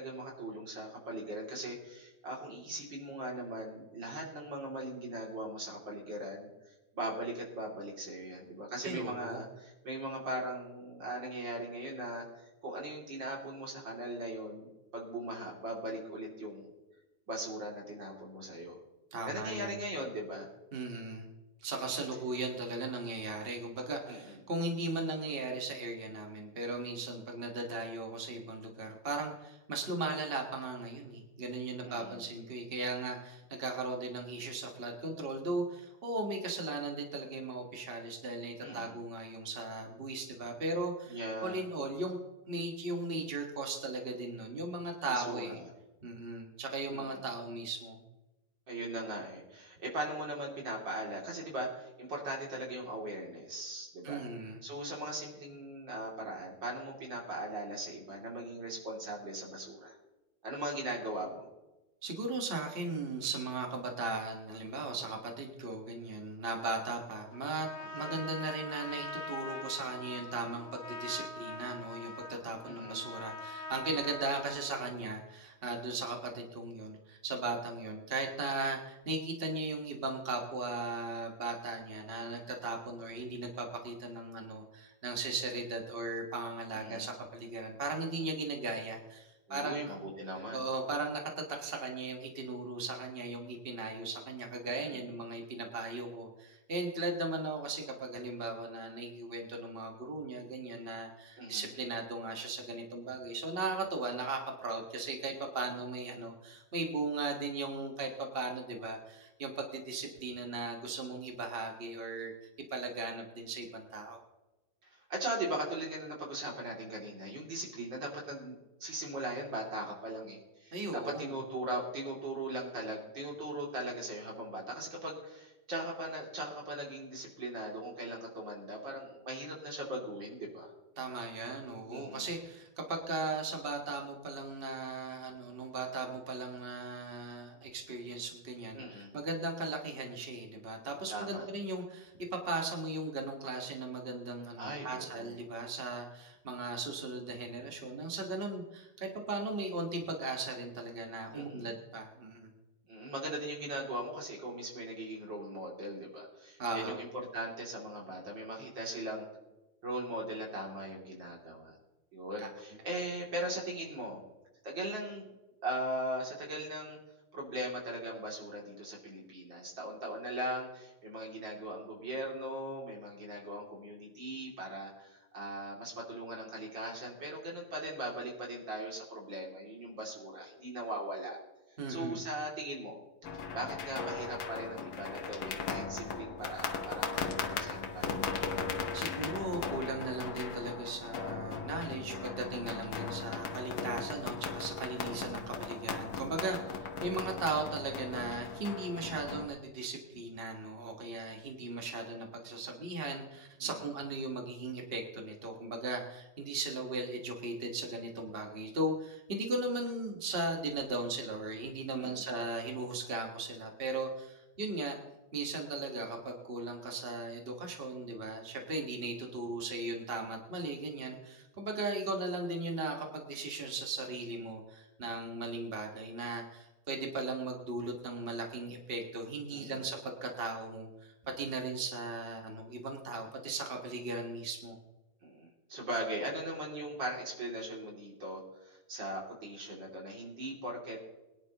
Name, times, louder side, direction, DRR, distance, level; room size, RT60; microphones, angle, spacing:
voice 1, 0.0-6.5 6.9-16.7 17.3-18.8 19.2-20.5 24.1-24.4 31.8-32.2 38.6-38.9 41.1-41.6 45.1-45.7 46.9-47.3 48.7-54.3 54.6-60.0 60.4-61.5 68.0-68.2 72.6-73.0 86.7-87.1 89.5-90.7 94.8-95.0 101.4-101.7 114.9-118.5 118.8-130.7 131.9-132.2 138.8-139.1 141.1-141.5 144.6-145.4 151.3-151.7 152.9-159.3 159.8-161.7 162.1-164.2 164.6-165.2 165.6-167.0 167.3-181.4 181.9-183.0 183.5-188.4 203.6-203.8 211.9-212.3 229.5-229.8 235.2-241.0, right 1 dB, 75° right, -2 dB, 3.6 m, -39 dB
voice 2, 8.8-9.5 19.1-19.7 20.7-21.3 21.6-42.2 42.5-45.6 46.0-48.0 54.0-54.6 62.0-89.9 90.5-112.3 112.7-114.2 120.7-121.3 131.0-152.5 156.6-156.9 162.4-162.5 181.8-182.2 188.9-215.0 215.3-234.8, right 3 dB, 30° right, 2 dB, 1.7 m, -37 dB
Trumpet, 67.3-75.0, left 2 dB, 55° left, 1.8 m, -43 dB
sound 1, 183.2-199.5, left 5 dB, 80° left, 1.8 m, -38 dB
22.0 x 10.5 x 3.0 m, 1.0 s
omnidirectional pair, 2.1 m